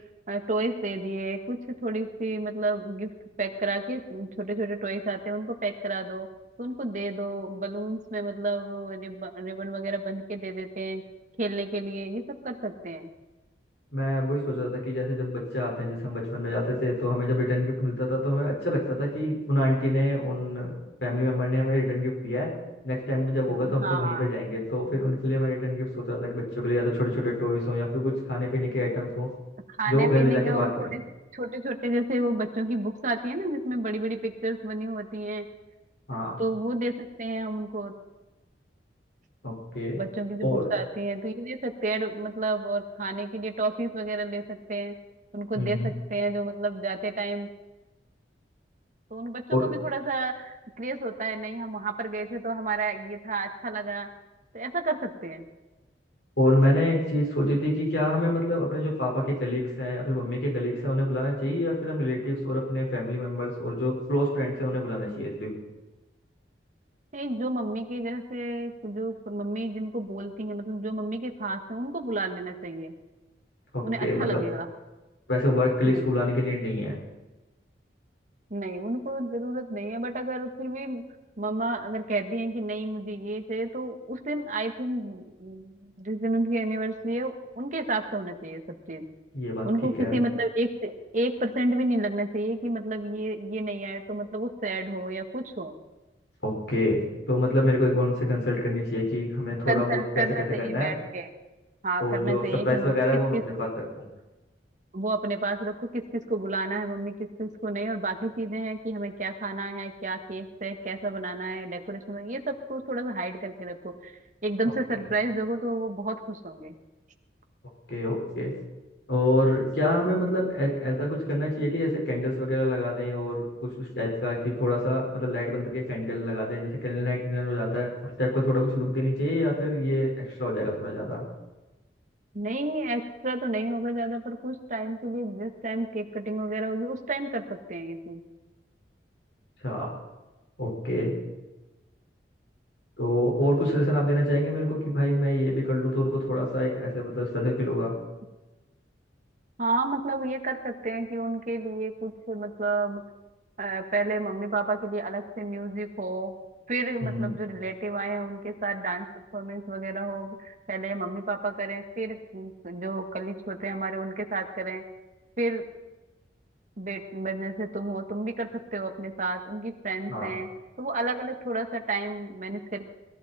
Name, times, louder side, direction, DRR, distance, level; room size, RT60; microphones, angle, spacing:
voice 1, 0.3-3.1 3.4-6.3 6.6-11.0 11.4-13.1 23.5-24.3 24.9-25.0 29.8-31.0 31.3-35.4 36.1-37.9 39.9-44.9 45.3-47.5 49.1-54.1 54.5-55.5 67.1-72.9 73.8-74.7 75.8-76.1 78.5-81.0 81.4-88.6 88.9-89.0 89.6-95.7 99.7-101.3 101.8-102.9 103.3-103.6 104.9-114.1 114.4-116.7 132.3-138.2 149.6-153.0 153.6-156.3 156.7-164.8 165.4-165.6 166.8-170.5 170.8-172.9, right 2 dB, 45° right, 4 dB, 1.7 m, -31 dB
voice 2, 13.9-20.7 21.0-22.5 22.8-29.3 29.9-30.9 36.1-36.4 39.4-40.0 40.4-40.7 45.5-45.9 49.5-49.7 56.4-65.5 73.7-74.4 75.3-76.9 89.3-89.7 90.0-90.2 96.4-97.0 97.3-100.2 100.6-101.0 102.0-103.7 103.9-104.1 114.6-114.7 117.9-118.5 119.1-127.9 128.2-131.2 139.6-139.9 140.6-141.1 143.0-147.9 157.0-157.3 170.1-170.3, left 1 dB, 75° left, -1 dB, 4.9 m, -26 dB
20.5 x 14.0 x 4.3 m, 1.1 s
head